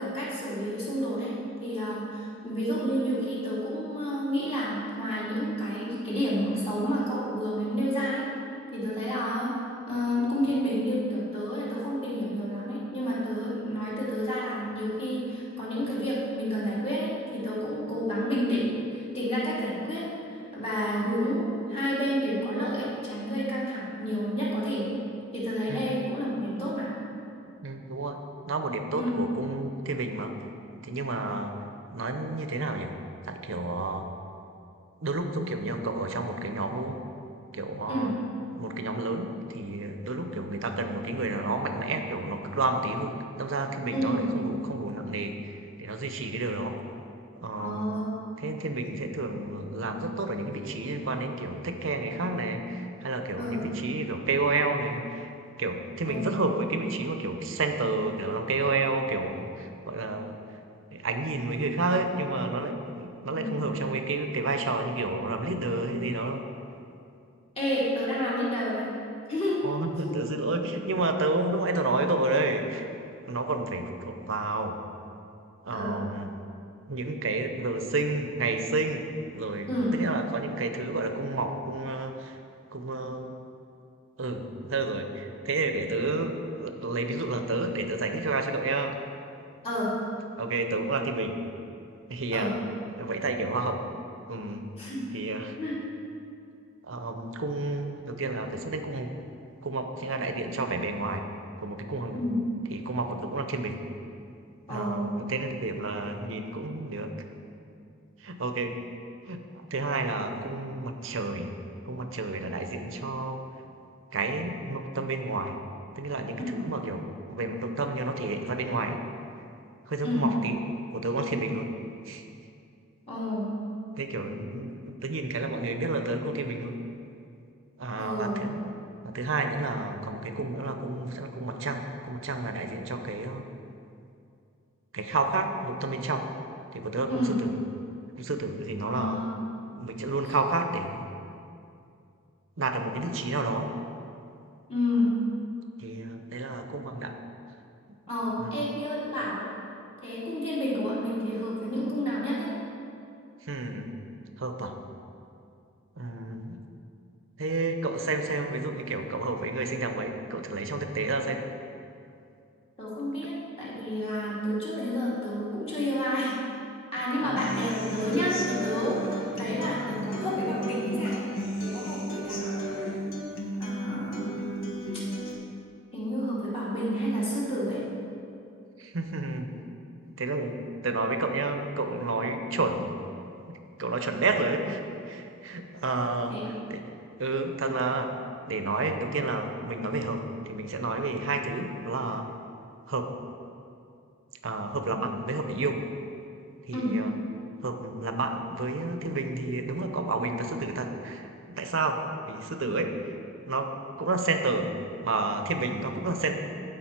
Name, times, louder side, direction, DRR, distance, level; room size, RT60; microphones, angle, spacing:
voice 1, 0.0-1.4 1.6-8.2 8.7-9.5 9.9-20.0 20.3-24.9 25.3-26.9 29.0-29.2 37.9-38.1 43.9-44.3 47.6-48.2 53.3-53.6 56.1-56.6 63.3-63.5 67.6-68.9 69.3-69.6 70.0-70.2 75.7-75.9 79.7-79.9 89.6-89.9 92.3-92.5 94.8-95.1 95.6-95.8 102.1-102.4 104.7-105.3 116.4-116.6 120.0-120.3 123.1-123.5 127.9-128.4 137.1-137.4 138.8-139.4 144.7-145.1 148.1-149.4 150.0-152.5 162.8-166.4 166.9-171.3 171.6-172.4 172.8-173.0 173.6-174.3 175.9-177.8 186.3-186.5 196.7-196.9, equal, 30° left, -7 dB, 2.6 m, -30 dB
voice 2, 27.6-28.2 28.4-30.5 30.8-31.5 31.9-32.9 33.2-34.1 35.0-37.0 37.5-38.2 38.5-46.8 47.4-47.9 48.4-55.3 55.6-60.3 60.9-66.4 69.6-72.9 73.2-74.8 75.6-76.3 76.9-79.1 79.3-82.4 82.7-83.3 84.2-89.0 90.3-91.4 92.1-92.6 92.9-93.8 94.3-94.6 95.1-95.6 96.8-99.1 99.6-101.2 101.6-102.2 102.6-103.8 104.7-107.3 108.2-108.8 109.3-109.4 109.7-111.5 111.9-113.4 114.1-115.5 115.9-119.0 119.9-120.6 120.9-121.7 122.1-122.3 124.0-126.8 127.8-128.7 129.0-133.4 134.9-136.3 136.7-137.6 138.2-139.2 139.8-141.1 142.6-143.7 145.8-147.1 148.4-148.6 153.4-153.9 154.4-154.7 156.0-156.6 157.4-161.4 167.2-167.4 178.8-179.5 180.0-182.9 183.8-186.8 187.2-188.1 188.5-192.3 192.9-193.1 194.4-195.8 196.7-197.1 197.6-203.1 203.4-203.7 204.0-204.7 205.0-206.4, right 2 dB, 85° right, 6 dB, 0.8 m, -30 dB
Human voice / Acoustic guitar, 167.4-175.3, equal, 90° left, 1.4 m, -33 dB
15.5 x 5.2 x 4.5 m, 2.5 s
head